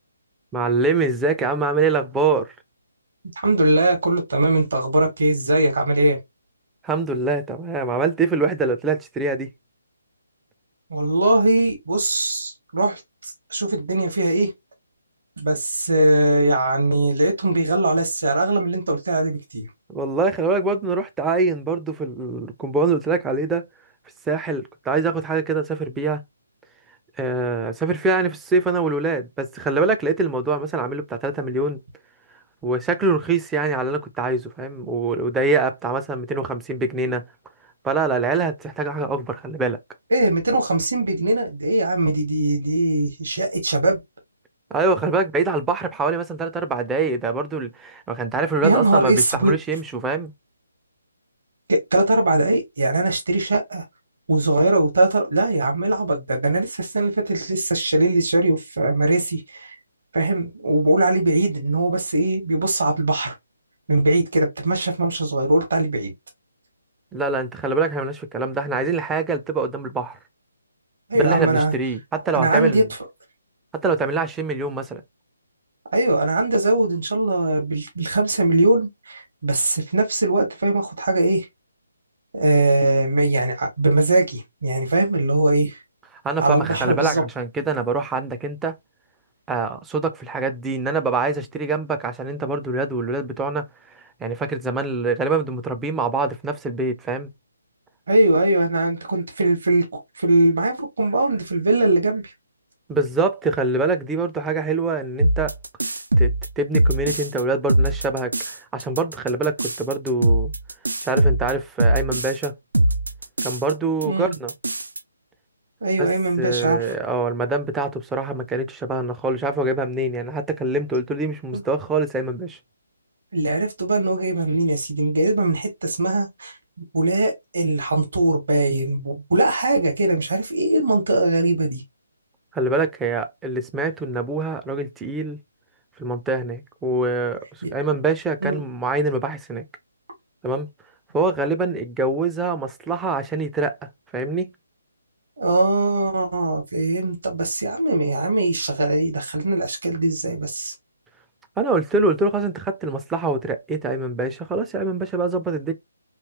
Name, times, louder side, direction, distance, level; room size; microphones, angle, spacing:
voice 1, 0.5-2.5 6.8-9.5 19.9-23.7 24.3-26.2 27.2-31.8 32.6-37.2 37.8-39.8 44.7-50.3 67.1-70.2 71.1-72.9 73.7-75.0 86.2-88.8 89.5-93.7 93.9-97.3 102.9-105.5 106.2-110.5 111.0-112.5 113.4-114.5 116.0-116.1 116.4-122.6 132.5-135.4 136.0-139.6 140.4-140.7 141.1-144.5 151.6-155.7, right 3 dB, 10° right, 0.4 m, -24 dB
voice 2, 3.4-6.2 10.9-14.5 15.4-19.7 40.1-44.0 48.6-49.6 51.7-53.8 54.3-59.7 60.1-63.3 63.9-66.1 71.1-71.7 72.3-72.8 75.9-81.4 82.3-85.8 86.4-87.2 98.1-99.8 100.2-102.3 114.0-114.3 115.8-116.8 121.5-121.6 123.3-126.5 126.9-131.8 137.6-137.7 138.4-138.6 145.4-150.7, right 2 dB, 55° right, 1.4 m, -20 dB
sound 1, 105.2-107.4 107.7-108.5 108.8-112.5 112.7-113.7 114.0-114.1 114.3-115.0, right 1 dB, 70° right, 0.5 m, -21 dB
3.1 x 2.9 x 2.9 m
figure-of-eight pair, 145°, 0 cm